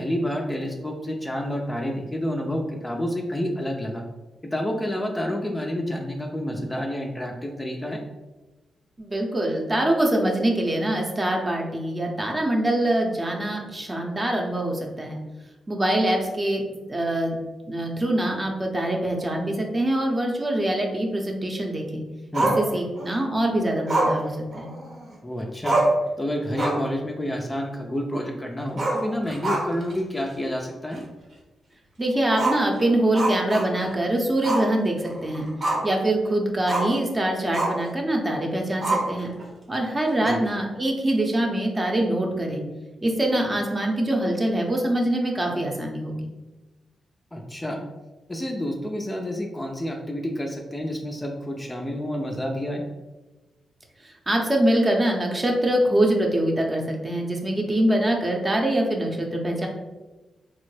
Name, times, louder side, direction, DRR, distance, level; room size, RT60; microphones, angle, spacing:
voice 1, 0.0-4.0 4.4-8.0 22.3-22.5 25.2-25.8 26.2-31.0 40.3-40.4 47.3-47.8 48.3-52.8, equal, 15° left, 2 dB, 0.4 m, -29 dB
voice 2, 9.0-15.2 15.7-16.6 16.9-17.3 17.7-22.0 22.4-24.7 32.0-35.5 35.8-39.3 39.7-42.6 43.0-46.3 54.0-59.7, right 1 dB, 30° right, 1 dB, 0.6 m, -24 dB
Growling, 22.3-23.2 23.9-25.1 25.4-25.5 25.6-26.1 26.5-26.9 27.3-27.4 28.7-29.9 30.3-30.4 30.9-31.0 32.3-34.0 34.4-34.7 35.1-36.0 36.7-37.0 37.5-37.9 38.8-39.4, right 2 dB, 60° right, 0.8 m, -25 dB
3.5 x 2.0 x 3.2 m, 1.1 s
cardioid pair, 65°, 0 cm